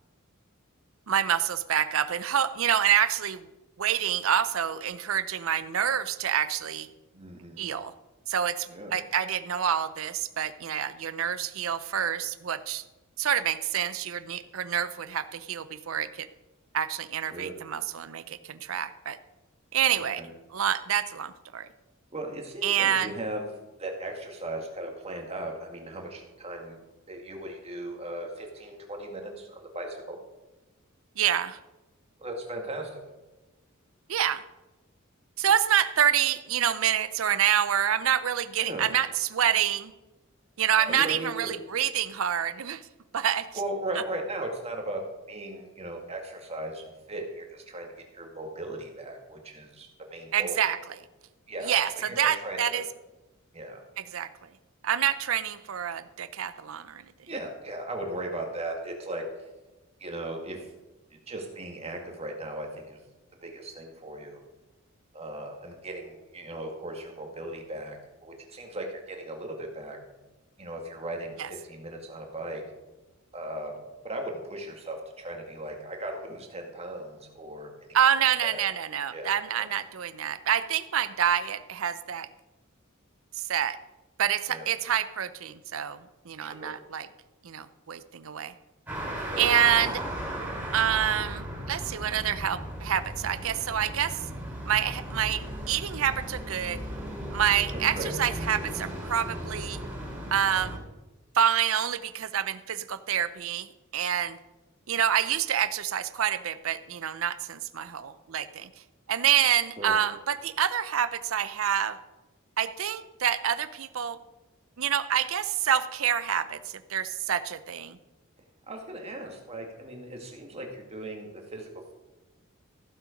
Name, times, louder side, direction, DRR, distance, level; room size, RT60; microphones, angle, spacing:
voice 1, 1.1-3.5 3.8-6.9 7.6-7.9 8.3-12.8 13.2-16.3 16.7-19.2 19.7-20.2 20.5-21.7 22.6-23.1 31.2-31.6 34.1-34.4 35.4-39.9 40.6-42.8 43.1-43.5 50.3-50.8 51.7-51.9 52.2-52.8 54.0-54.3 54.8-57.0 71.4-71.5 77.9-82.3 83.5-83.8 84.2-86.0 86.3-87.1 87.4-88.5 89.4-90.0 90.7-94.2 94.7-96.8 97.3-99.8 100.3-100.8 101.3-103.7 103.9-104.4 104.9-108.7 109.1-112.0 112.6-114.2 114.8-116.6 116.9-118.0, right 9 dB, 80° right, 13 dB, 0.6 m, -27 dB
voice 2, 7.1-7.7 8.7-9.0 17.3-17.5 20.0-20.3 22.1-23.5 23.8-26.8 27.1-30.2 32.2-33.0 38.7-38.9 40.8-41.5 43.5-45.0 45.3-50.7 51.5-52.8 53.5-53.8 57.3-59.2 60.0-60.6 61.1-63.0 63.4-64.4 65.1-68.0 68.2-70.0 70.6-72.6 73.3-73.7 74.0-77.9 78.1-78.6 79.1-79.7 84.5-84.7 86.4-86.7 89.1-89.5 97.7-98.1 109.8-110.0 118.7-121.9, right 1 dB, 30° right, 2 dB, 2.0 m, -37 dB
sound 1, 88.9-100.8, equal, 10° right, 3.7 m, -36 dB
15.0 x 7.6 x 5.2 m, 1.1 s
head